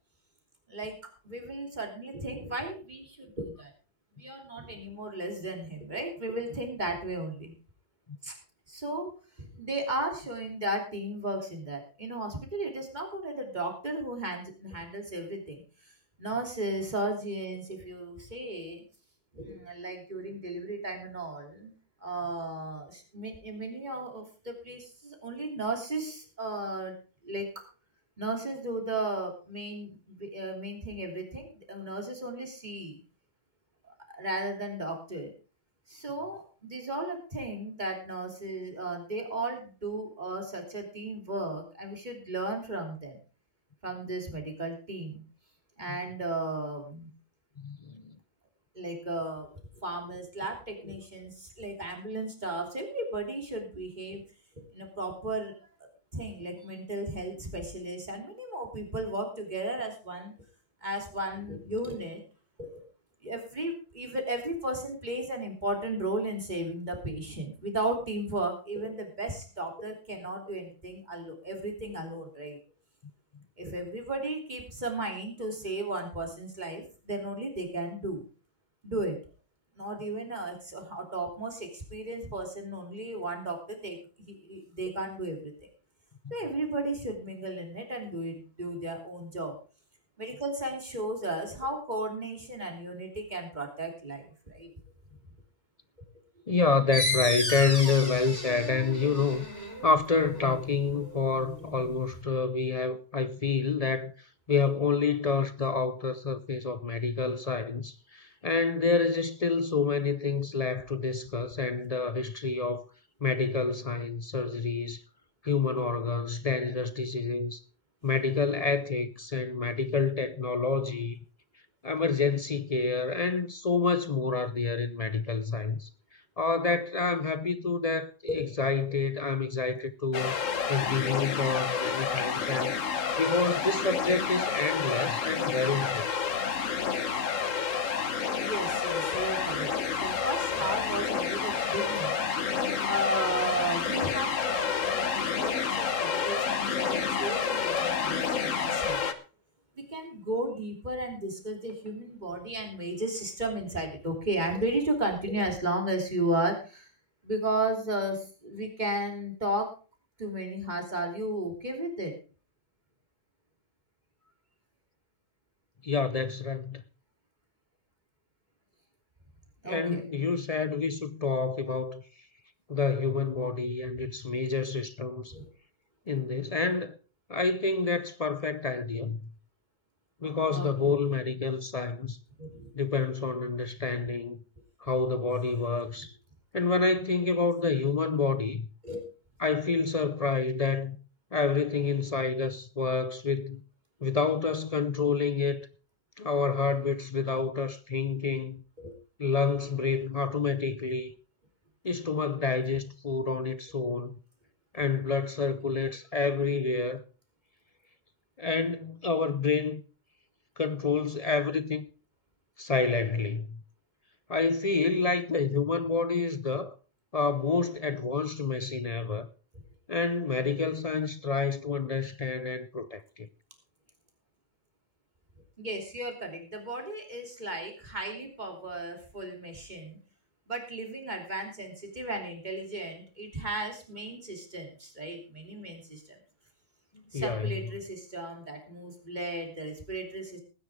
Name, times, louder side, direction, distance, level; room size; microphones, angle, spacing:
voice 1, 1.2-3.7 4.1-7.5 8.2-8.4 8.7-9.1 9.4-15.9 16.2-18.8 19.3-21.7 22.0-27.0 27.2-27.5 28.2-33.0 33.8-35.3 35.9-43.2 43.8-45.2 45.8-47.1 48.7-54.2 54.6-55.5 56.1-60.3 60.8-62.2 62.6-62.8 63.2-72.6 73.6-78.2 78.8-79.2 79.8-85.5 86.3-89.6 90.2-94.7 128.3-128.5 138.3-142.2 142.8-149.1 149.9-156.9 157.2-159.7 160.2-162.1 169.6-170.0 174.2-174.3 175.3-175.5 180.5-180.9 182.4-182.7 185.9-186.1 188.8-189.0 198.8-199.0 225.6-230.0 230.5-236.2 237.1-240.4, right 1 dB, 35° right, 3.4 m, -35 dB
voice 2, 47.6-48.2 96.5-99.5 99.8-112.8 113.2-115.0 115.4-117.6 118.0-121.2 121.8-125.9 126.4-130.4 130.7-132.8 133.2-136.3 165.8-166.8 169.6-172.0 172.7-175.3 176.1-177.0 177.3-179.2 180.2-182.2 182.7-184.4 184.8-186.1 186.5-188.7 189.4-191.0 191.3-193.6 194.0-195.7 196.2-198.6 199.2-201.1 201.8-204.2 204.7-207.0 208.4-209.8 210.6-211.8 212.6-213.6 214.3-216.8 217.1-219.3 219.9-223.3 237.1-237.5, left 4 dB, 40° left, 0.6 m, -28 dB
sound 1, 96.9-102.2, left 1 dB, 15° left, 3.7 m, -34 dB
sound 2, 130.1-149.1, left 6 dB, 85° left, 1.5 m, -29 dB
19.5 x 9.9 x 3.6 m
omnidirectional pair, 1.3 m